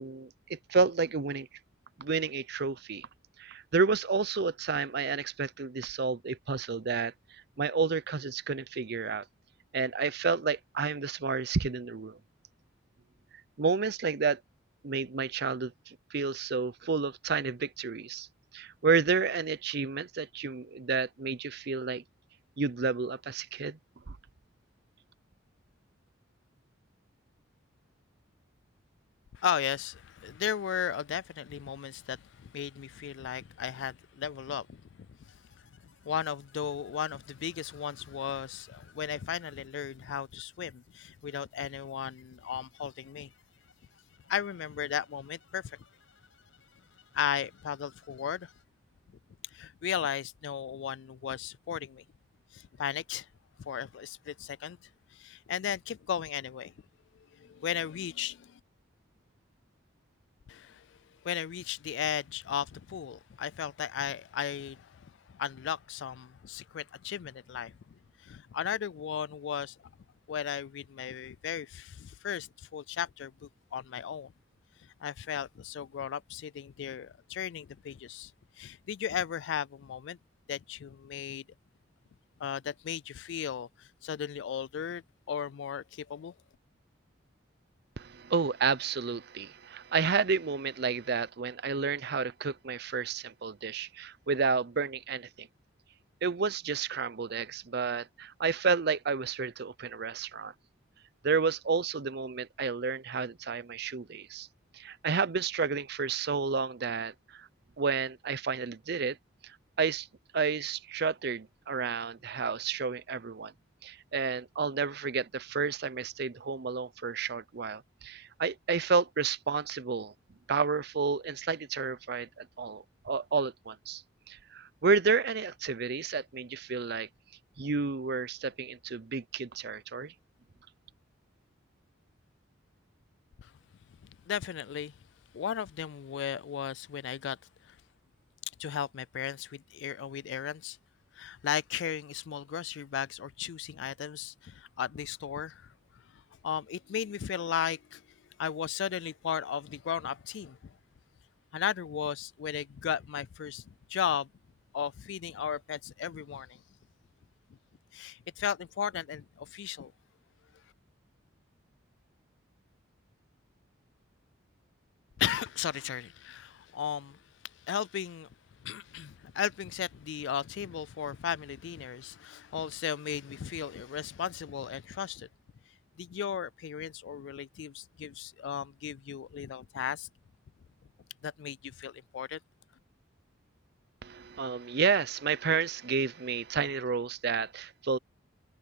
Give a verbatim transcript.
It felt like a winning winning a trophy. There was also a time I unexpectedly solved a puzzle that my older cousins couldn't figure out, and I felt like I'm the smartest kid in the room. Moments like that made my childhood f- feel so full of tiny victories. Were there any achievements that you that made you feel like you'd level up as a kid? Oh yes, there were uh, definitely moments that made me feel like I had leveled up. One of the one of the biggest ones was when I finally learned how to swim without anyone um holding me. I remember that moment perfectly. I paddled forward, realized no one was supporting me, panicked for a split second, and then kept going anyway. When I reached when I reached the edge of the pool, I felt like I I unlocked some secret achievement in life. Another one was when I read my very first full chapter book on my own. I felt so grown up sitting there turning the pages. Did you ever have a moment that you made uh, that made you feel suddenly older or more capable? Oh, absolutely. I had a moment like that when I learned how to cook my first simple dish without burning anything. It was just scrambled eggs, but I felt like I was ready to open a restaurant. There was also the moment I learned how to tie my shoelace. I have been struggling for so long that when I finally did it, I, s- I strutted around the house showing everyone. And I'll never forget the first time I stayed home alone for a short while. I, I felt responsible, powerful, and slightly terrified at all, all all at once. Were there any activities that made you feel like you were stepping into big kid territory? Definitely. One of them wa- was when I got to help my parents with er- uh, with errands, like carrying small grocery bags or choosing items at the store. Um, it made me feel like I was suddenly part of the grown-up team. Another was when I got my first job of feeding our pets every morning. It felt important and official. sorry, sorry. Um, helping helping set the uh, table for family dinners also made me feel irresponsible and trusted. Did your parents or relatives gives um give you little tasks that made you feel important? Um, yes, my parents gave me tiny roles that felt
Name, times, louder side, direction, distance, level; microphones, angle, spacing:
voice 1, 0.0-1.5 2.0-3.1 3.4-7.1 7.6-9.2 9.7-12.2 13.6-14.4 14.8-18.3 18.5-22.0 22.6-23.8 24.1-24.2 88.0-95.5 96.2-100.5 101.2-104.5 104.7-107.5 107.8-109.2 109.8-110.1 110.3-113.5 113.8-120.1 120.5-124.0 124.3-127.1 127.6-130.1 184.0-188.0, right 5 dB, 55° right, 0.6 m, -30 dB
voice 2, 29.3-34.8 36.0-43.3 44.3-45.8 47.1-48.5 49.5-52.0 52.5-53.3 53.6-54.8 55.1-56.7 57.3-58.6 60.5-60.9 61.2-69.7 70.3-74.3 75.0-78.3 78.6-80.2 80.5-81.4 82.4-86.3 133.4-133.5 134.0-134.9 135.3-137.4 137.7-137.8 138.6-140.8 141.2-145.7 146.1-148.0 148.4-150.7 151.5-154.3 154.7-156.6 157.9-159.9 165.2-167.2 167.7-168.3 168.6-175.3 176.0-180.1 181.2-182.4, left 8 dB, 65° left, 0.3 m, -35 dB
sound 1, 35.2-48.6, left 6 dB, 90° left, 6.4 m, -65 dB
head